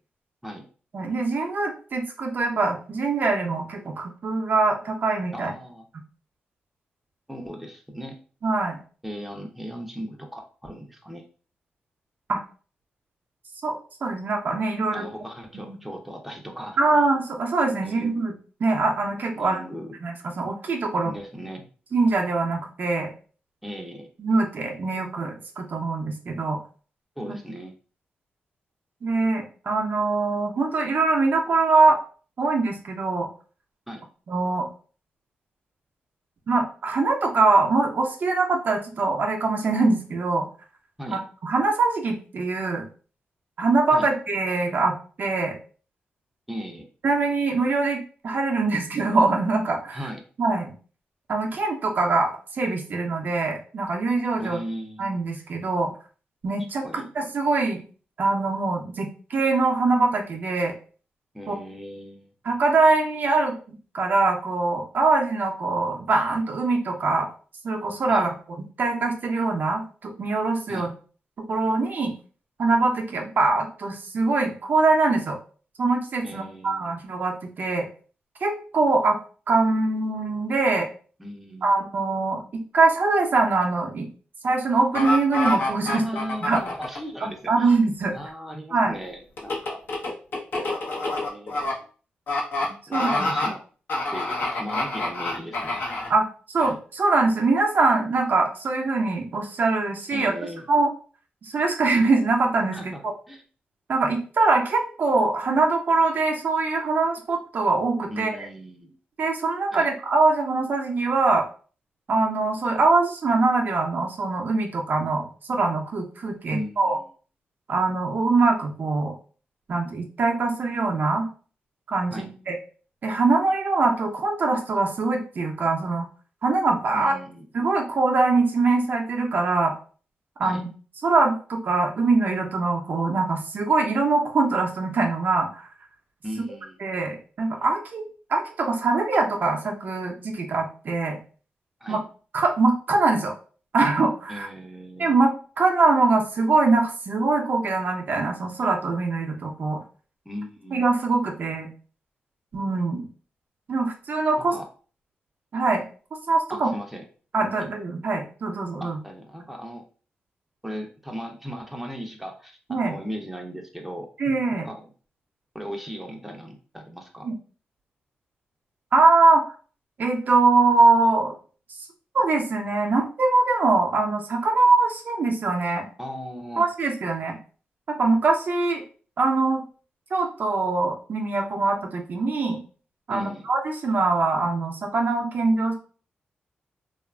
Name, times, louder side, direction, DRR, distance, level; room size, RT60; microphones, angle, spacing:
voice 1, 0.9-5.5 8.4-8.8 12.3-12.4 13.6-15.1 15.5-15.8 16.8-18.3 18.6-19.6 20.0-21.1 21.9-23.1 24.2-26.6 29.0-32.0 32.4-33.3 34.3-34.7 36.5-40.5 41.4-42.8 43.6-45.5 47.0-50.0 50.4-50.7 51.3-54.6 55.0-55.9 56.4-57.8 58.2-60.7 61.5-61.6 62.4-67.3 67.6-68.3 68.8-70.9 71.5-72.1 72.6-75.4 75.8-77.9 78.4-79.2 79.5-80.9 81.6-84.1 84.4-86.0 86.4-86.6 87.5-88.1 88.7-88.9 92.6-93.4 96.1-100.3 100.7-100.9 101.4-102.9 103.9-108.4 109.2-111.4 112.1-117.0 117.7-119.1 119.7-121.3 121.9-122.6 123.0-126.0 126.4-127.2 127.5-129.7 130.4-130.7 131.0-135.7 136.8-141.2 141.9-142.0 142.3-143.3 143.7-144.5 145.0-149.8 150.7-151.7 152.5-153.0 153.7-154.5 155.5-155.8 156.3-156.8 157.3-159.0 162.7-162.9 164.2-164.7 167.2-167.3 168.9-169.4 170.0-171.4 172.1-175.9 176.6-177.4 177.9-178.8 179.2-179.6 180.1-182.6 183.1-185.7, right 3 dB, 55° right, 1 dB, 0.5 m, -23 dB
voice 2, 5.3-5.9 7.3-8.2 9.0-11.3 14.9-16.8 17.8-18.1 19.4-19.9 21.0-21.7 23.6-24.1 27.2-27.7 33.9-34.0 41.0-41.2 43.9-44.1 46.5-46.9 49.9-50.3 54.4-55.0 56.8-57.1 61.3-62.3 68.1-68.3 70.7-70.9 76.2-77.0 81.2-81.7 85.8-87.8 88.1-89.9 91.2-91.9 92.9-93.6 94.1-95.9 100.1-100.6 102.7-103.0 103.3-103.4 108.1-108.9 109.7-109.9 116.5-117.1 122.1-122.3 126.9-127.5 130.4-130.6 136.2-136.8 141.8-142.0 144.3-145.1 150.3-150.9 154.4-154.7 156.5-157.0 157.6-157.7 158.8-159.9 160.6-164.8 165.5-167.3 176.0-176.7 183.1-183.4, equal, 5° right, 2 dB, 0.6 m, -37 dB
sound 1, 84.9-87.0 89.4-91.7 92.3-92.7 92.9-93.5 93.9-96.1 96.6-96.7, left 2 dB, 65° left, 0.8 m, -26 dB
2.8 x 2.4 x 2.2 m, 0.39 s
cardioid pair, 70°, 4 cm